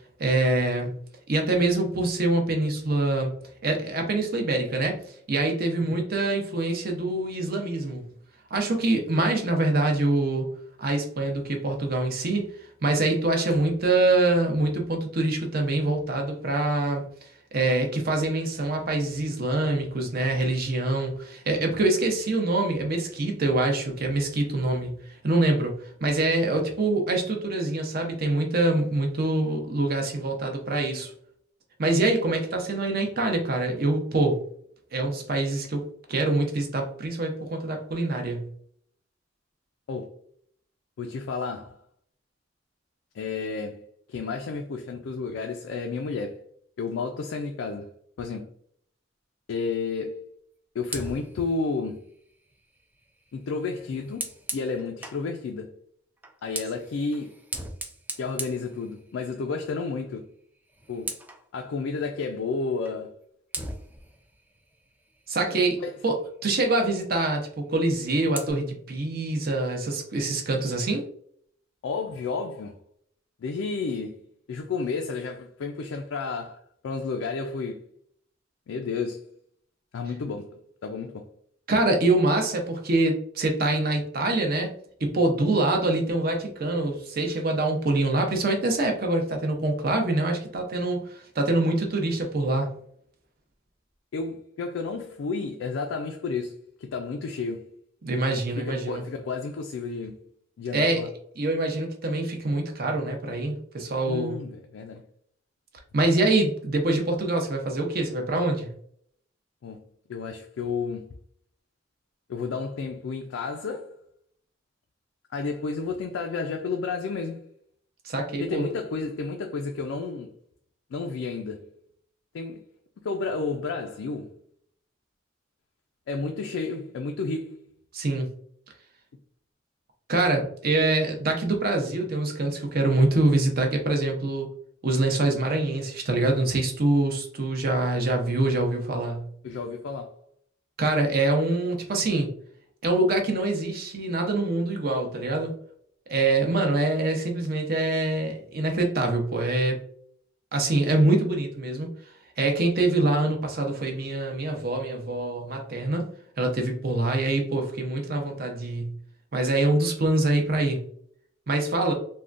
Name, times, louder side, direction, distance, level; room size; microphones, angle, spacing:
voice 1, 0.2-0.9 1.3-3.3 3.6-5.0 5.3-8.1 8.5-10.5 10.8-12.5 12.8-17.0 17.5-24.9 25.2-31.1 31.8-34.4 34.9-38.5 65.3-65.8 66.0-66.2 66.4-71.1 81.7-92.7 98.0-99.0 100.7-101.0 101.4-104.4 105.9-108.7 118.0-118.7 127.9-128.3 130.1-134.5 134.8-139.3 140.8-142.3 142.8-145.5 146.1-149.8 150.5-151.9 152.4-156.1 156.4-159.0 159.3-160.8 161.5-161.9, right 2 dB, 50° right, 0.6 m, -25 dB
voice 2, 41.0-41.8 43.1-43.8 44.1-46.4 46.8-47.9 48.2-48.5 49.5-50.2 50.7-52.0 53.3-54.2 54.5-55.7 56.4-57.4 58.2-60.3 60.9-61.1 61.5-63.1 65.5-66.0 71.8-72.8 73.4-74.2 74.5-77.9 78.7-79.2 79.9-80.5 80.8-81.3 94.1-97.7 98.6-100.2 100.6-101.1 104.1-105.0 109.6-109.8 110.1-111.2 112.3-113.9 115.3-117.4 118.4-120.3 120.9-121.7 122.3-122.6 123.0-124.3 126.1-127.7 139.4-140.2, left 4 dB, 90° left, 0.3 m, -31 dB
Fire, 50.8-55.3 56.2-59.4 59.8-60.1 60.4-61.5 62.9-63.0 63.5-65.8 67.7-68.5, right 2 dB, 10° right, 0.3 m, -40 dB
3.5 x 2.2 x 2.5 m
head